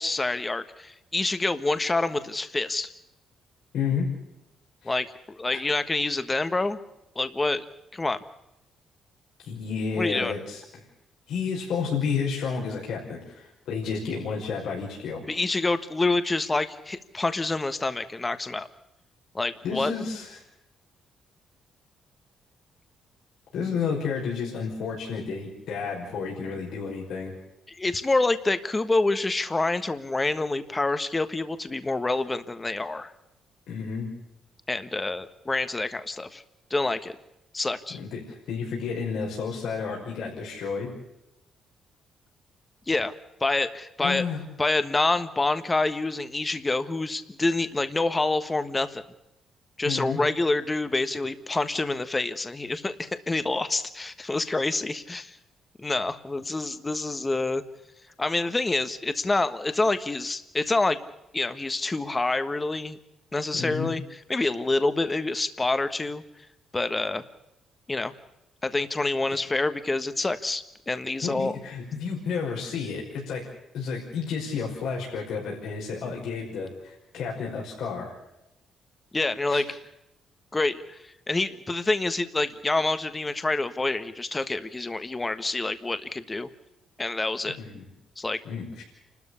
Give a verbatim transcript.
Society arc, Ichigo one-shot him with his fist. Mm-hmm. Like, like you're not gonna use it then, bro? Like, what? Come on. Yeah. What are you doing? He is supposed to be his strongest as a captain, but he just get one shot by Ichigo. But Ichigo literally just like hit, punches him in the stomach and knocks him out. Like, this what? Is, this is another character just unfortunate that he died before he can really do anything. It's more like that Kubo was just trying to randomly power scale people to be more relevant than they are. Mm-hmm. And uh, ran into that kind of stuff. Didn't like it. Sucked. Did, did you forget in the Soul Side arc he got destroyed? Yeah, by a by a by a non-Bankai using Ichigo who's didn't like no hollow form, nothing. Just mm-hmm. a regular dude basically punched him in the face and he and he lost. It was crazy. No, this is this is uh I mean the thing is it's not it's not like he's it's not like you know he's too high really necessarily. Mm-hmm. Maybe a little bit, maybe a spot or two, but uh you know I think twenty-one is fair because it sucks and these well, all if you never see it it's like it's like you just see a flashback of it and it said oh it gave the captain a scar. Yeah, and you're like great. And he, but the thing is, he like Yamamoto didn't even try to avoid it. He just took it because he wanted to see like what it could do, and that was it. It's like,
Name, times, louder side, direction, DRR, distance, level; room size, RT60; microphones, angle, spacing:
voice 1, 0.0-2.9 4.8-6.8 7.1-7.6 7.9-8.2 10.0-10.4 15.3-18.7 19.3-19.9 27.7-33.1 34.7-36.4 36.7-37.2 37.5-38.0 42.9-43.1 43.4-44.2 44.6-49.0 49.8-55.4 55.8-57.6 58.2-61.0 61.3-63.0 63.3-66.2 66.7-67.2 67.9-68.1 68.6-71.6 79.1-79.8 80.5-86.5 87.0-87.6 88.2-88.4, left 2 dB, 20° left, 11 dB, 1.4 m, -27 dB
voice 2, 3.7-4.1 4.8-5.0 5.5-5.6 9.4-10.8 11.3-15.2 19.6-20.4 23.5-27.3 33.7-34.1 37.9-40.9 44.0-44.4 49.8-50.2 63.5-63.9 71.2-73.4 73.7-78.1 79.5-79.6 87.6-87.8 88.4-88.8, left 5 dB, 80° left, -2 dB, 5.6 m, -31 dB
28.5 x 13.0 x 8.4 m, 0.86 s
cardioid pair, 90°, 0 cm